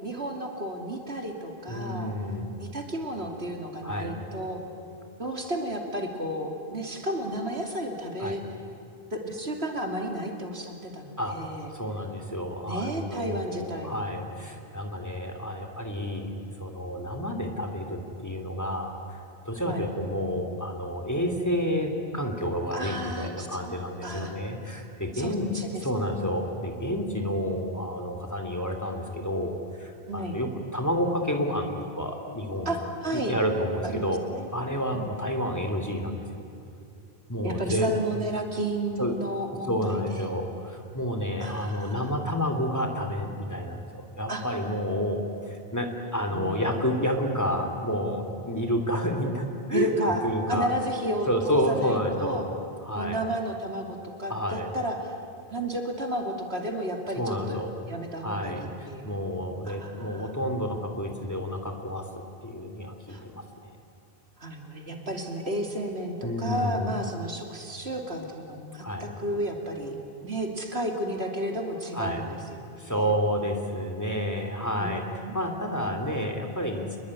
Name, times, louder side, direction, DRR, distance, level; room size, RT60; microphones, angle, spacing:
voice 1, 0.0-2.1 2.6-4.6 5.2-8.4 9.1-11.7 12.7-14.2 19.6-19.9 22.7-24.3 25.1-25.8 26.1-26.2 30.1-30.3 32.6-33.4 33.8-34.5 34.9-35.1 37.4-40.3 41.4-42.0 44.3-44.5 46.3-46.7 49.7-50.2 50.5-52.5 52.9-55.1 55.5-57.6 57.9-59.2 59.6-60.4 63.1-63.3 64.4-70.0 70.2-73.1 74.8-74.9 75.2-75.3 75.7-76.0, right 1 dB, 90° right, 3 dB, 3.2 m, -32 dB
voice 2, 1.7-2.6 3.8-4.2 8.2-8.3 11.2-11.4 11.7-16.3 16.6-18.9 19.4-25.5 25.8-32.7 33.1-34.2 34.5-36.4 37.3-37.9 39.0-39.1 39.7-49.9 50.2-50.7 51.3-52.4 52.8-53.2 54.3-54.7 57.2-57.7 58.2-62.0 62.4-63.4 66.2-67.0 68.8-69.1 71.9-72.2 72.8-75.0 75.3-77.0, equal, 15° left, 3 dB, 2.8 m, -30 dB
28.0 x 21.5 x 9.7 m, 2.4 s
omnidirectional pair, 1.0 m